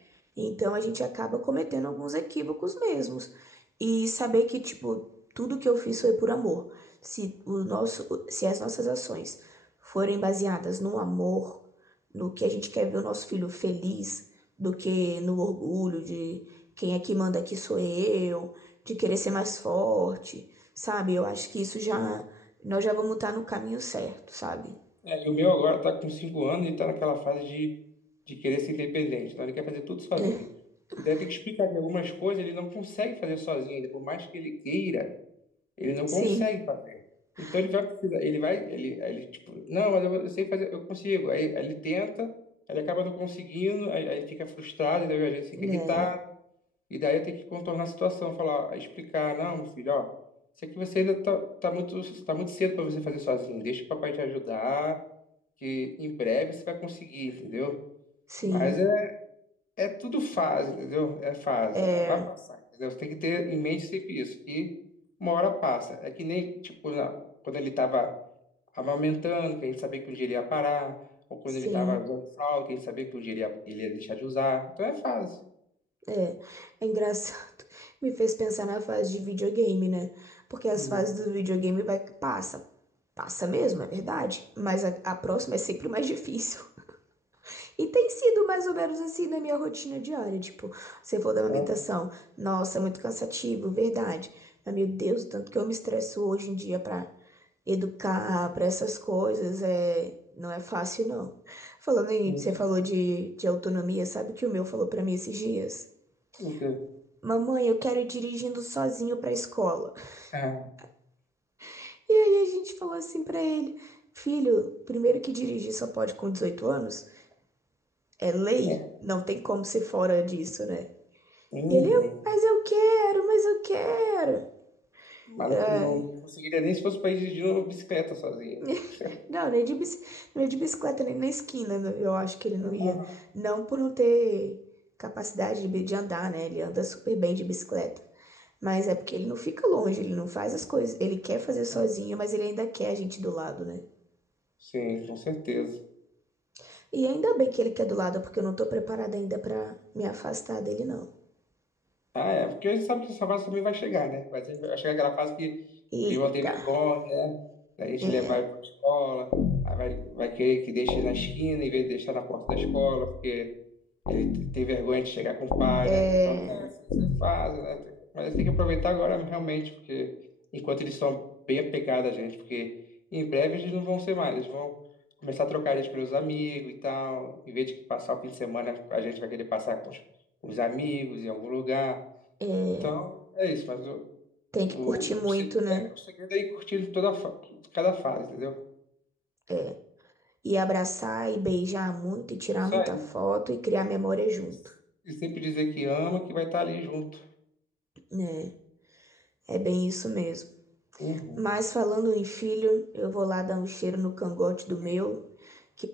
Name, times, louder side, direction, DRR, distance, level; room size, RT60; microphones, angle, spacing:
voice 1, 0.4-5.0 5.4-11.6 12.1-14.2 14.6-22.2 22.6-24.7 30.2-30.4 30.9-31.1 36.2-36.5 37.4-37.6 45.6-46.1 58.3-58.8 61.7-62.3 71.6-72.0 76.1-82.6 83.2-86.7 87.4-97.1 97.7-105.8 106.3-106.6 107.2-110.3 111.6-117.2 118.2-120.9 121.3-121.4 121.7-124.5 124.9-126.0 128.6-129.0 129.3-134.6 135.0-137.9 138.2-143.8 146.6-151.0 155.9-156.7 158.0-158.4 165.8-166.7 182.4-182.9 184.5-185.9 189.5-189.7 190.4-194.7 198.1-198.5 199.0-199.1 199.5-200.4 200.9-205.9, right 1 dB, 15° right, 7 dB, 0.4 m, -29 dB
voice 2, 25.0-27.7 28.3-30.4 31.0-35.1 35.8-37.0 37.4-42.3 42.7-46.2 46.9-50.1 50.8-55.0 55.6-57.8 58.4-59.1 59.8-62.2 62.7-64.7 65.2-67.2 67.4-68.1 68.7-71.0 71.4-75.3 80.7-81.0 91.5-91.7 102.3-102.4 106.4-106.8 110.3-110.7 118.6-118.8 121.5-122.1 125.3-126.1 126.3-128.7 132.6-133.0 144.6-145.8 152.1-155.5 156.0-157.3 157.8-158.5 158.8-159.3 159.6-163.5 164.1-166.7 167.0-167.8 168.1-170.1 170.5-171.2 171.5-172.7 173.1-174.7 175.2-180.0 180.4-182.0 182.8-184.0 184.6-185.8 186.2-188.6 192.7-193.0 195.1-197.2 201.0-201.4, left 3 dB, 45° left, 6 dB, 1.3 m, -30 dB
sound 1, 159.3-160.1 160.9-161.7 162.5-163.3 164.1-164.9 165.5-166.2 166.9-167.5 168.3-168.9, left 6 dB, 70° left, 0.6 m, -29 dB
9.5 x 3.8 x 4.0 m, 0.74 s
cardioid pair, 90°, 20 cm